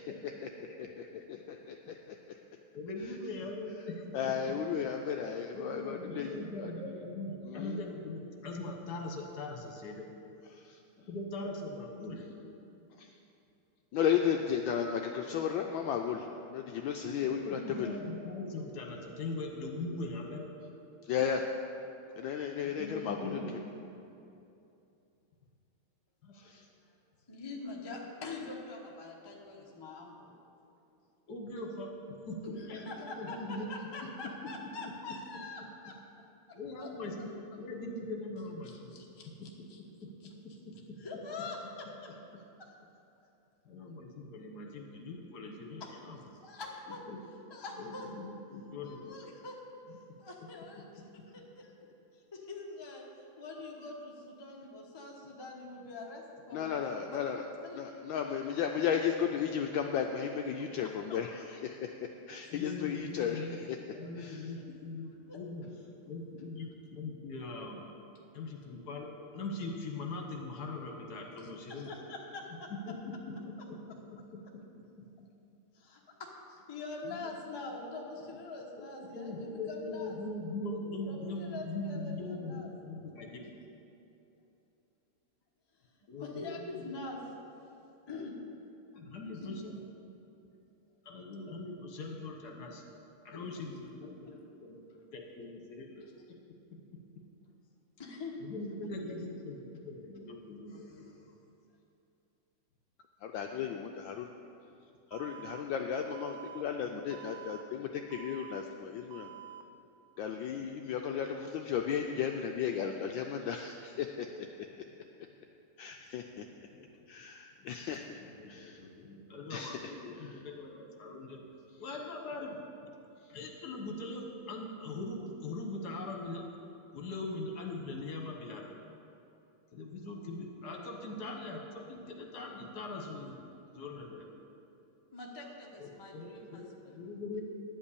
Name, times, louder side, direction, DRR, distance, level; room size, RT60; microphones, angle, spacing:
voice 1, 1.0-2.4 4.1-7.0 7.4-7.8 10.5-10.8 13.0-13.1 13.9-17.9 21.0-21.4 22.2-23.4 26.4-26.6 56.5-57.4 57.7-62.0 62.3-63.7 64.2-64.4 103.2-104.3 105.1-109.3 110.2-114.3 115.8-116.7 117.1-118.2 118.5-118.8 119.5-119.9, left 8 dB, 75° left, 3 dB, 1.2 m, -34 dB
voice 2, 2.7-4.3 5.5-10.1 11.1-12.3 17.2-20.4 22.8-23.5 26.2-26.4 31.3-31.9 32.3-33.7 34.0-34.1 36.5-37.3 37.5-39.0 39.4-39.5 40.0-40.1 40.7-41.0 43.6-46.2 47.1-47.2 47.8-49.1 62.5-63.6 63.9-65.7 66.1-67.8 68.3-71.9 72.7-73.5 77.1-77.3 78.3-78.4 78.8-83.5 86.1-86.9 88.9-89.8 91.0-92.8 93.2-94.1 94.6-94.8 95.1-96.0 96.7-96.8 98.4-101.1 116.1-116.2 116.7-117.0 118.2-121.4 121.8-122.6 123.3-126.4 126.9-128.7 129.7-133.4 133.7-134.3 135.8-137.4, left 2 dB, 55° left, 1 dB, 1.5 m, -41 dB
voice 3, 27.3-30.3 32.4-35.9 36.5-36.9 38.6-39.8 40.2-40.3 41.0-42.7 45.8-46.0 46.4-47.0 47.5-48.1 48.8-49.6 50.2-51.9 52.3-53.1 53.4-58.0 61.1-61.2 62.4-62.5 65.3-65.4 71.3-72.7 75.7-80.2 81.1-82.7 83.0-83.1 86.1-87.2 88.1-88.4 89.3-89.5 93.3-93.6 94.2-94.4 98.0-98.4 98.8-99.1 99.4-99.5 100.7-101.3 135.1-137.0, left 3 dB, 25° left, -1 dB, 0.6 m, -45 dB
Alarm, 105.1-105.6 106.1-106.6 107.1-107.6 108.1-108.6 109.1-109.6, right 11 dB, 80° right, 1.4 m, -48 dB
11.0 x 5.3 x 8.4 m, 2.7 s
omnidirectional pair, 2.4 m